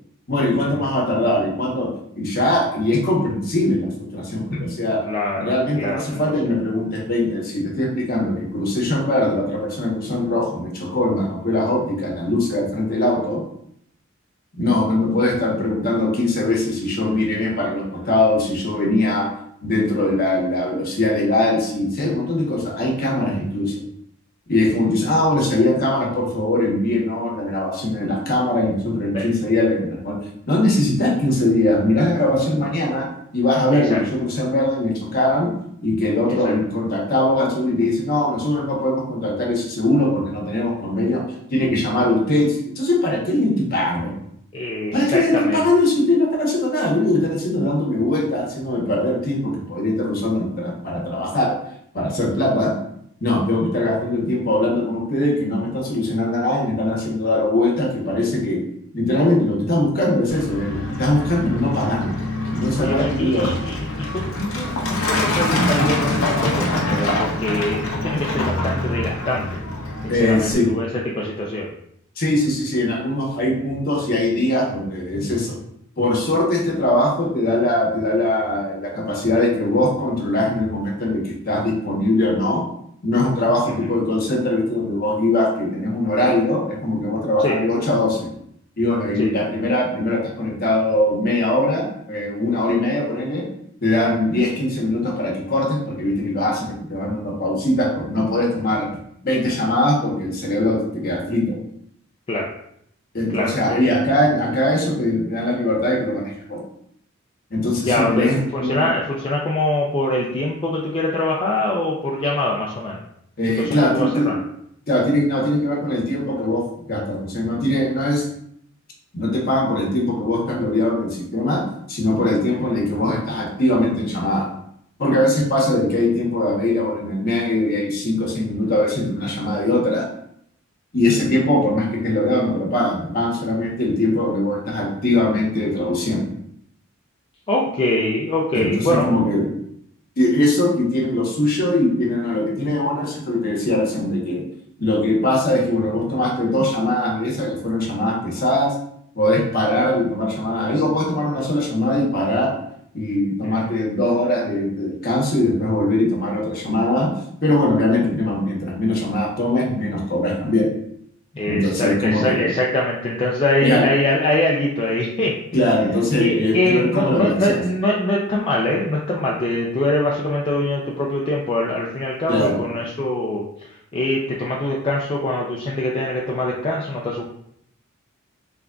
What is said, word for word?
Bueno, ¿y cuánto más va a tardar? ¿Y cuánto? Y ya, y es comprensible la frustración. O sea, claro, realmente no claro. hace falta que me preguntes veinte. Si te estoy explicando que crucé yo en verde, la otra persona cruzó en rojo, me chocó, me rompió las ópticas, las luces del frente del auto, no, no me podés estar preguntando quince veces si yo miré bien para los costados, si yo venía dentro de la, la velocidad legal, si, si hay un montón de cosas. Hay cámaras incluso. Y es como que dicen, ah, bueno, si había cámaras, por favor, envíenos la grabación de las cámaras y nosotros en quince días le enviamos. No necesitas quince días, mirá la grabación mañana y vas a ver que yo crucé en verde y me chocaron y que el otro contactaba azul y te dice, no, nosotros no podemos contactar ese seguro porque no tenemos convenio, tiene que llamar a usted. Entonces, ¿para qué le estoy pagando? ¿Para qué le estoy pagando si ustedes no están haciendo nada? Lo único que están haciendo es dándome vueltas, haciéndome perder tiempo que podría estar usando para, para trabajar, para hacer plata. No, tengo que estar gastando el tiempo hablando con ustedes que no me están solucionando nada y me están haciendo dar vueltas que parece que literalmente lo que están buscando es eso, ¿eh? Están buscando no pagar. No es algo que porque es bastante desgastante. Eh, sí. Ese tipo de situación. Sí, sí, sí, sí, en algunos hay puntos y hay días donde es eso. Por suerte este trabajo te da la, te da la, la capacidad de que vos controlás en el momento en el que estás disponible o no. No es un trabajo tipo de call center, ¿viste? Donde vos ibas, que tenés un horario, es como que vos trabajás sí. de ocho a doce. Y bueno, sí. la primera, primero estás conectado media hora, eh, una hora y media, ponele, te dan diez, quince minutos para que cortes, porque viste que lo hacen, que te van dando pausitas, porque no podés tomar veinte llamadas porque el cerebro te queda frito. Claro. Entonces, claro. Y acá, acá eso te, te da la libertad de que lo manejes vos. Entonces, ya, ¿ves? ¿Funciona, ¿Funciona como por el tiempo que tú quieres trabajar o por llamada, más o menos? Eh, claro, tú, claro tiene, no, tiene que ver con el tiempo que vos gastas. O sea, no, tiene, no, es, no te pagan por el tiempo que vos estás logueado en el sistema, sino por el tiempo en el que vos estás activamente en llamada. Porque a veces pasa de que hay tiempo de available en el medio y hay cinco o seis minutos a veces entre una llamada y otra. Y ese tiempo, por más que estés logueado, no te lo pagan. Te pagan solamente el tiempo que vos estás activamente traduciendo. Ok, ok. Entonces, bueno, como que eso que tiene lo suyo y tiene, no, lo que tiene de bueno es esto que te decía recién, de que lo que pasa es que bueno, vos tomaste dos llamadas de esas que fueron llamadas pesadas, podés parar y tomar llamadas. Digo, podés tomar una sola llamada y parar y tomarte dos horas de, de descanso y después volver y tomar otra llamada. Pero bueno, realmente el tema, mientras menos llamadas tomes, menos cobras también. Entonces, exactamente, exactamente, entonces hay, yeah. hay, hay, hay algo ahí. Claro, entonces. Y, eh, no, no, no, no, no está mal, ¿eh? No está mal. Te, tú eres básicamente dueño de tu propio tiempo, al, al fin y al cabo, yeah. con eso eh, te tomas tu descanso cuando tú sientes que tienes que tomar descanso, no estás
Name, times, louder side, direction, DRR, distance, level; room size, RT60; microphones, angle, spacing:
voice 1, 0.3-1.9 2.2-5.0 5.4-13.4 14.6-19.3 19.6-23.8 24.5-30.2 30.5-33.1 33.3-35.5 35.8-41.2 41.5-44.1 44.9-51.5 51.9-52.7 53.2-58.6 58.9-62.2 62.5-63.5 70.1-70.7 72.2-75.5 76.0-82.6 83.0-88.3 88.8-93.5 93.8-98.9 99.2-101.5 103.1-106.6 107.5-108.9 113.4-114.3 114.9-116.6 116.9-118.3 119.1-121.6 121.9-124.5 125.0-130.1 130.9-136.3 138.5-139.5 140.2-144.4 144.8-148.7 149.1-152.6 152.9-157.1 157.4-160.7 161.4-162.5 163.6-163.9 165.5-167.6 172.3-172.6, left 1 dB, 50° left, -1 dB, 0.9 m, -21 dB
voice 2, 5.1-5.5 5.8-6.2 29.1-29.3 33.7-34.0 36.4-36.5 44.5-45.6 62.8-69.6 70.0-70.9 71.1-71.7 87.4-87.6 89.2-89.3 102.3-102.5 103.3-103.9 107.9-113.0 113.6-114.3 137.5-139.1 153.4-153.5 161.3-165.3 166.2-173.5 173.9-177.2, left 1 dB, 25° left, -3 dB, 0.4 m, -23 dB
Truck, 60.3-70.5, left 1 dB, 75° left, 0.7 m, -24 dB
3.7 x 3.4 x 2.3 m, 0.71 s
head